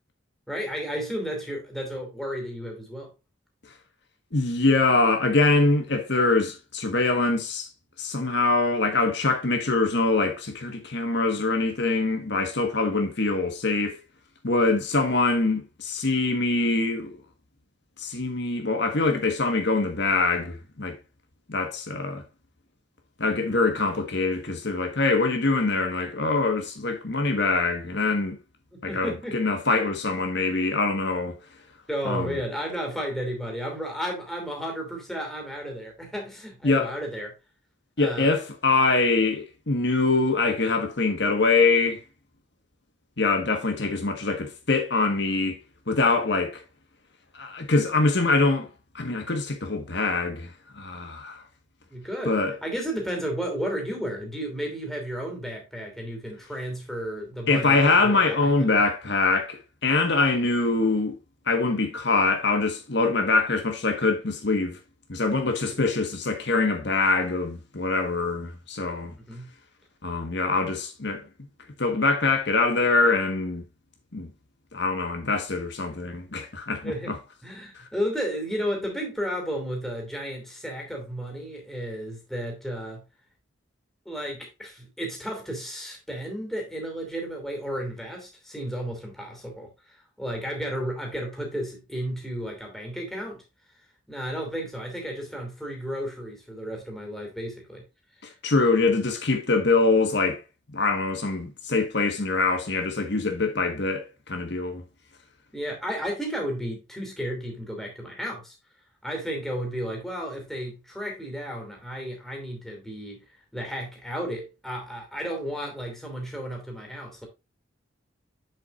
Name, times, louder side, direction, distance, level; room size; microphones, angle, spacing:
voice 1, 0.5-3.1 28.7-29.5 31.9-37.3 38.0-38.4 51.9-52.3 52.6-58.8 65.7-65.8 69.3-69.5 76.8-77.2 77.4-83.0 84.0-93.4 94.1-97.8 105.5-108.5 109.0-113.2 113.5-117.3, equal, ahead, 2.8 m, -33 dB
voice 2, 4.3-7.7 8.0-14.0 14.4-17.2 18.0-21.0 21.5-22.2 23.2-28.4 28.8-31.4 32.0-32.4 36.6-36.9 38.0-42.0 43.2-45.6 45.9-46.6 47.4-48.7 48.9-51.4 52.2-52.6 57.5-61.2 61.5-64.8 65.1-69.1 70.0-71.2 71.8-73.6 74.1-74.3 74.7-77.2 77.8-77.9 98.4-100.4 100.7-104.8, left 3 dB, 60° left, 1.4 m, -24 dB
7.7 x 7.5 x 2.5 m
head